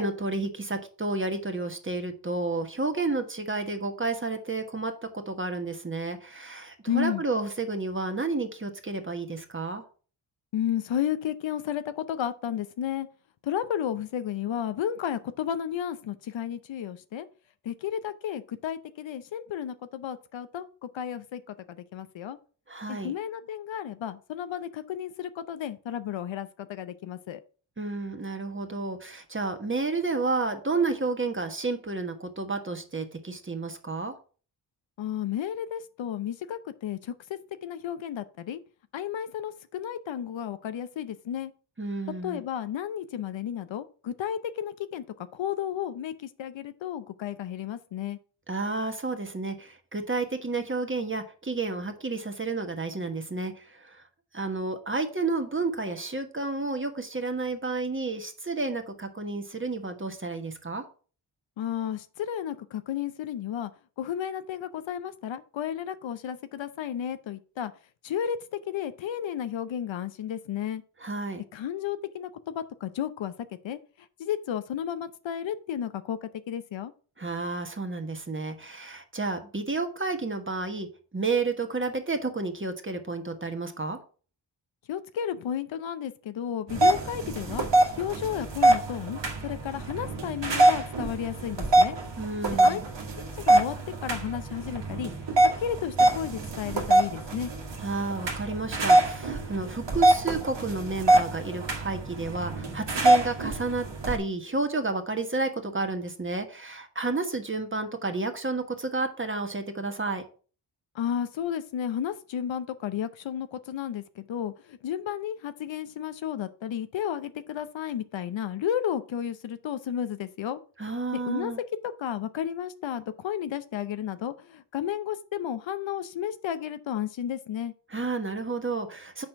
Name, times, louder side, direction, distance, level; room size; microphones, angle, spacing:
voice 1, 0.0-9.8 22.7-23.1 27.8-34.1 41.8-42.4 48.5-54.0 54.3-60.8 71.0-71.4 77.2-80.9 81.1-84.0 92.2-92.8 97.8-110.2 120.8-121.6 127.9-129.3, right 3 dB, 25° right, 1.4 m, -31 dB
voice 2, 6.9-7.2 10.5-13.1 13.4-17.3 17.6-22.4 22.9-27.4 35.0-38.6 38.9-41.5 42.2-48.2 61.6-63.7 64.0-67.7 68.0-70.8 71.5-73.3 73.6-73.8 74.2-76.9 84.9-87.7 87.9-92.0 92.6-92.8 93.4-95.1 95.4-97.5 110.9-120.6 121.1-121.5 121.8-127.7, left 9 dB, 70° left, 0.7 m, -33 dB
sound 1, 86.7-104.2, right 1 dB, 60° right, 1.8 m, -24 dB
6.2 x 4.3 x 5.8 m
cardioid pair, 45°, 48 cm